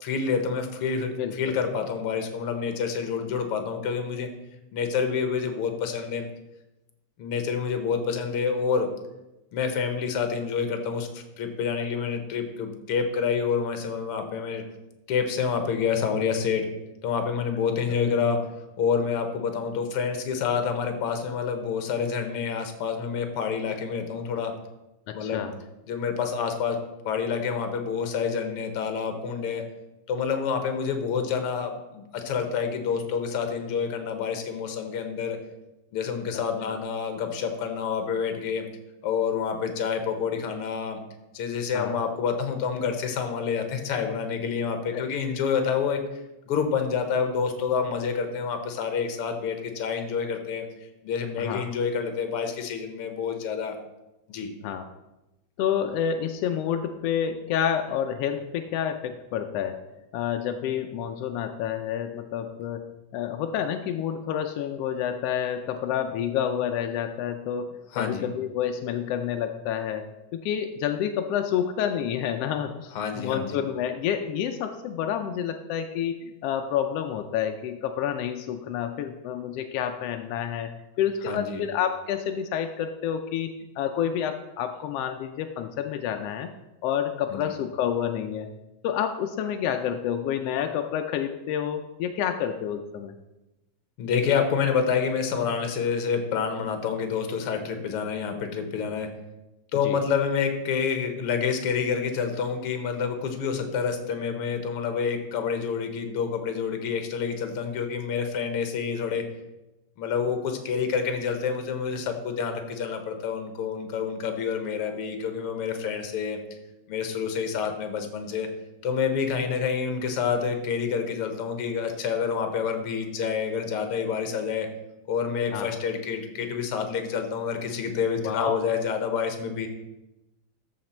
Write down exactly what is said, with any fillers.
Feel लेता हूँ, मैं फ़ील फ़ील बिल्कुल। कर पाता हूँ बारिश को, मतलब नेचर से जुड़ जुड़ पाता हूँ, क्योंकि मुझे नेचर भी मुझे बहुत पसंद है। नेचर भी मुझे बहुत पसंद है, और मैं फैमिली के साथ एन्जॉय करता हूँ। उस ट्रिप पे जाने के लिए मैंने ट्रिप क कैब कराई, और वहाँ से वहाँ पे मैं कैब से वहाँ पे गया साँवरिया सेठ। तो वहाँ पे मैंने बहुत एन्जॉय करा। और मैं आपको बताऊँ तो फ्रेंड्स के साथ हमारे पास में मतलब बहुत सारे झरने हैं आस-पास में। मैं पहाड़ी इलाके में रहता हूँ थोड़ा, अच्छा। मतलब जो मेरे पास आस-पास पहाड़ी इलाके हैं, वहाँ पे बहुत सारे झरने, तालाब, कुंड हैं। तो मतलब वहाँ पे मुझे बहुत जाना अच्छा लगता है कि दोस्तों के साथ एन्जॉय करना बारिश के मौसम के अंदर। जैसे उनके साथ अच्छा। नहाना, गपशप करना वहाँ पे बैठ के, और वहाँ पे चाय पकौड़ी खाना। ज जैसे हम हाँ। आपको बताऊँ तो हम घर से सामान ले जाते हैं चाय बनाने के लिए वहाँ पे, क्योंकि एन्जॉय होता है, वो एक ग्रुप बन जाता है। दोस्तों का मज़े करते हैं वहाँ पे, सारे एक साथ बैठ के चाय एन्जॉय करते हैं। जैसे मैगी हाँ। एन्जॉय कर लेते हैं बारिश के सीज़न में बहुत ज़्यादा। जी। हाँ। तो अ, इससे मूड पे क्या और हेल्थ पे क्या इफ़ेक्ट पड़ता है? अ, जब भी मानसून आता है मतलब अ, होता है ना कि मूड थोड़ा स्विंग हो जाता है, कपड़ा भीगा हुआ रह जाता है तो हाँ जी। कभी-कभी वो स्मेल करने लगता है, क्योंकि जल्दी कपड़ा सूखता नहीं है ना हाँ जी, हाँ जी। मानसून में। ये ये सबसे बड़ा मुझे लगता है कि अ, प्रॉब्लम होता है कि कपड़ा नहीं सूखना, फिर अ, मुझे क्या पहनना है? फिर उसके हाँ बाद जी। फिर आप कैसे डिसाइड करते हो कि अ, कोई भी आप आपको मान लीजिए फंक्शन में जाना है और हाँ कपड़ा जी। सूखा हुआ नहीं है, तो आप उस समय क्या करते हो? कोई नया कपड़ा खरीदते हो या क्या करते हो उस समय? देखिए, आपको मैंने बताया कि मैं संभलाने से जैसे प्लान बनाता हूँ कि दोस्तों के साथ ट्रिप पे जाना है, यहाँ पे ट्रिप पे जाना है। तो जी। मतलब मैं के लगेज कैरी करके चलता हूँ कि मतलब कुछ भी हो सकता है रास्ते में। मैं तो मतलब एक कपड़े जोड़े की, दो कपड़े जोड़े की एक्स्ट्रा लेके चलता हूँ, क्योंकि मेरे फ्रेंड ऐसे ही थोड़े मतलब वो कुछ कैरी करके नहीं चलते। मुझे मुझे सब कुछ ध्यान रख के चलना पड़ता है उनको, उनका उनका भी और मेरा भी, क्योंकि वो मेरे फ्रेंड्स हैं, मेरे शुरू से ही साथ में बचपन से। तो मैं भी कहीं न कहीं उनके साथ कैरी करके चलता हूँ कि अच्छा, अगर वहाँ पे अगर भीग जाए, अगर ज़्यादा ही बारिश आ जाए, और मैं एक हाँ। फर्स्ट एड किट किट भी साथ लेके चलता हूँ, अगर किसी की तबीयत खराब हो वॉव! जाए ज़्यादा बारिश में भी।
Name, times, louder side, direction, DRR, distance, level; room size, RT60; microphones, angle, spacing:
voice 1, 0.0-4.3 4.7-6.3 7.2-8.9 9.5-14.6 15.1-16.7 17.0-18.4 18.8-24.5 25.1-25.5 25.9-26.8 27.0-29.6 30.1-35.4 35.9-38.6 39.0-41.0 41.3-46.0 46.5-50.7 51.0-53.7 54.3-54.5 67.9-68.3 72.9-73.6 81.3-81.7 87.3-87.6 94.0-99.1 99.7-109.2 110.0-116.4 116.9-118.5 118.8-124.7 125.1-129.7, left 6 dB, 60° left, 6 dB, 1.8 m, -28 dB
voice 2, 1.2-1.5 25.1-25.5 41.7-42.0 44.9-45.0 51.4-51.6 54.6-54.9 55.6-59.8 60.1-70.0 70.3-72.9 73.2-83.5 83.8-86.5 86.8-88.5 88.8-93.1 99.8-100.0 114.8-114.9 125.5-125.7 128.2-128.6, left 9 dB, 80° left, 5 dB, 1.4 m, -29 dB
13.5 x 5.8 x 4.3 m, 0.97 s
omnidirectional pair, 3.3 m